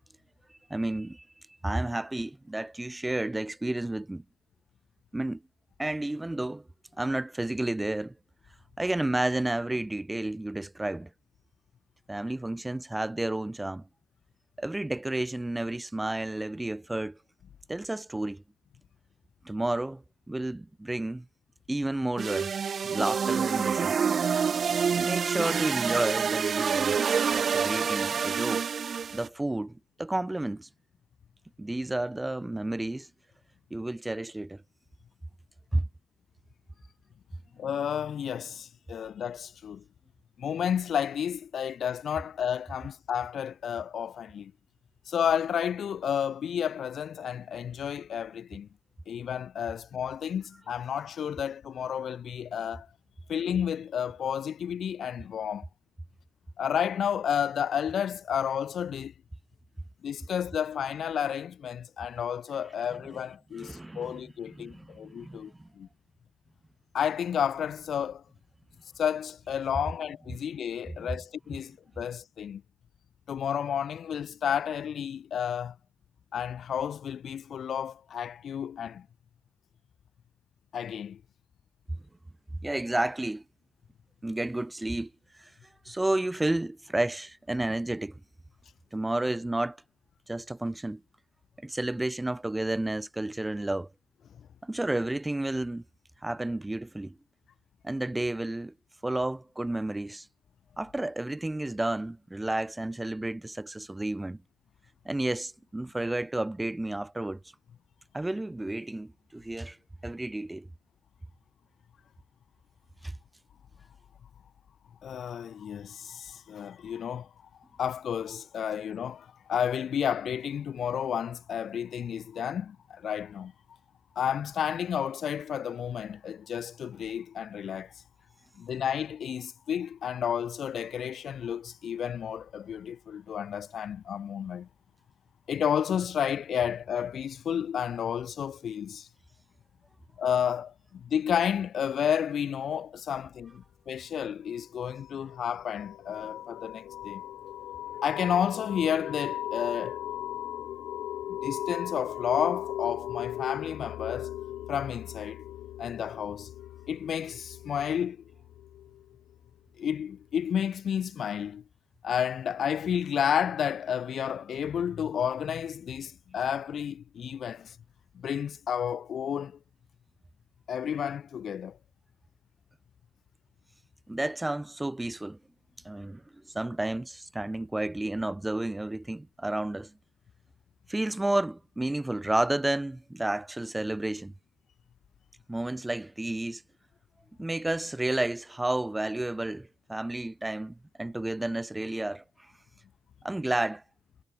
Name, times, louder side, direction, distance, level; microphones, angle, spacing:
voice 1, 0.7-1.2 1.6-4.2 5.1-5.4 5.8-6.6 7.0-8.2 8.8-11.1 12.1-13.8 14.6-17.2 17.7-18.4 19.4-21.3 21.7-22.5 22.8-24.0 24.9-27.0 27.5-28.6 29.1-30.7 31.6-33.1 33.7-34.6 35.7-35.8 63.5-64.1 64.5-65.7 71.0-71.1 82.6-83.4 84.2-85.1 85.4-85.5 85.8-88.2 88.9-89.8 90.3-91.0 91.6-93.9 94.6-95.8 96.2-97.2 97.8-98.7 99.0-100.3 100.8-104.4 105.0-107.4 108.1-109.8 110.0-110.7 113.0-113.1 174.1-175.4 175.8-176.2 176.5-179.9 180.9-184.3 185.5-186.6 187.4-192.5 193.2-193.8, right 1 dB, 10° right, 3.2 m, -31 dB
sound 1, 22.2-29.3, right 6 dB, 45° right, 1.4 m, -27 dB
voice 2, 37.6-39.8 40.4-44.5 45.1-48.7 49.1-52.9 53.3-55.7 56.6-59.1 60.0-65.5 65.8-65.9 66.9-68.2 69.0-72.6 73.3-75.7 76.3-79.0 80.7-81.2 115.0-117.3 117.8-123.5 124.2-127.9 128.6-134.7 135.5-139.1 140.2-147.2 148.0-150.0 151.3-154.3 154.7-155.4 155.8-156.5 156.9-158.2 159.8-161.6 162.0-167.8 168.2-169.6 170.7-171.8, left 8 dB, 60° left, 0.8 m, -31 dB
sound 2, 144.9-159.3, left 13 dB, 80° left, 1.7 m, -38 dB
cardioid pair, 90°, 0 cm